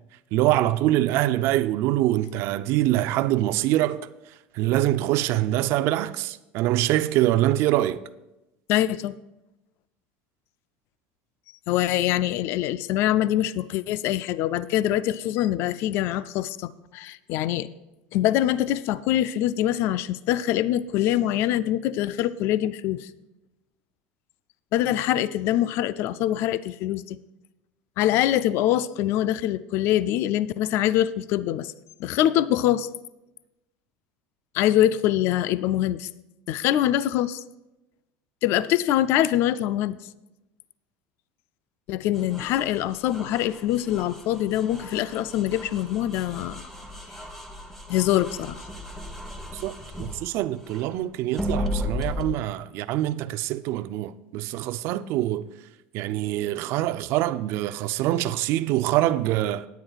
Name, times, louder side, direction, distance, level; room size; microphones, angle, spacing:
voice 1, 0.3-4.1 4.5-8.0 49.6-55.5 55.9-59.7, right 14 dB, 60° right, 0.5 m, -24 dB
voice 2, 8.7-9.2 11.7-17.7 18.1-23.1 24.7-27.2 28.0-31.7 32.0-32.9 34.5-36.1 36.5-37.4 38.4-40.0 41.9-46.6 47.9-48.6, left 12 dB, 60° left, 0.4 m, -24 dB
sound 1, 42.1-50.9 51.3-52.4, left 1 dB, 5° left, 1.4 m, -35 dB
18.5 x 9.4 x 2.4 m
supercardioid pair, 120°, 5 cm